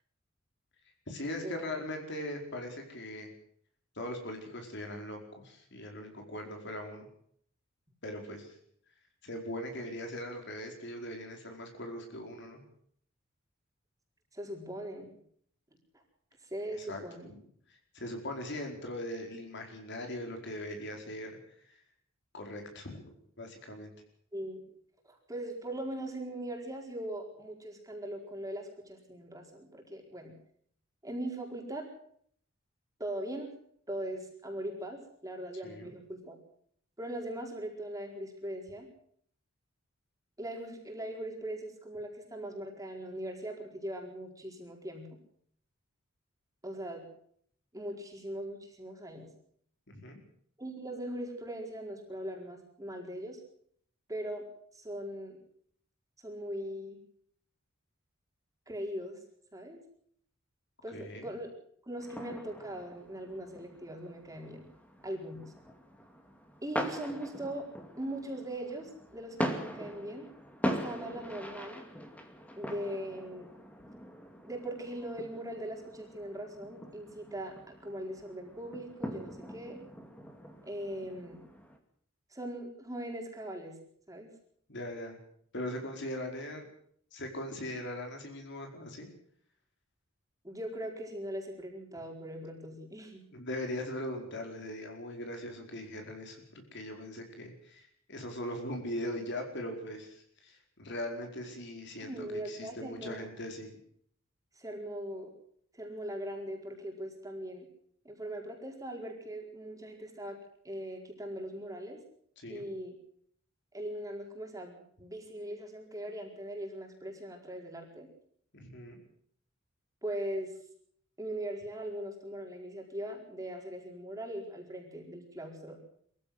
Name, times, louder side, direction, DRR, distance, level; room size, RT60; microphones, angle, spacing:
voice 1, 1.1-3.3 4.0-7.1 8.0-8.5 9.2-12.6 16.8-17.3 17.9-21.3 22.3-23.0 23.4-23.9 35.6-35.9 49.9-50.2 60.9-61.3 84.7-85.2 85.5-86.7 87.1-89.1 93.3-103.7 112.4-112.6 118.5-119.0, left 1 dB, 60° left, 3 dB, 4.8 m, -40 dB
voice 2, 14.3-15.2 16.4-17.3 24.3-24.6 25.0-30.3 31.0-31.8 33.0-33.5 33.9-36.4 37.0-38.9 40.4-45.2 46.6-47.0 47.7-49.3 50.6-53.4 54.1-54.4 54.7-55.4 56.2-57.0 58.7-59.2 59.5-59.8 60.8-61.5 61.8-64.6 65.0-65.5 66.6-67.6 68.0-70.3 70.7-71.8 72.6-73.5 74.4-79.8 80.6-81.4 82.3-83.7 84.1-84.3 90.4-93.2 102.0-103.2 104.6-105.3 105.7-107.7 108.0-110.4 110.6-112.0 112.5-112.9 113.7-118.1 120.0-120.5 121.2-125.8, right 1 dB, 15° right, 1 dB, 4.6 m, -40 dB
sound 1, 62.0-81.8, equal, 5° left, 2.5 m, -42 dB
23.0 x 15.0 x 7.9 m, 0.64 s
head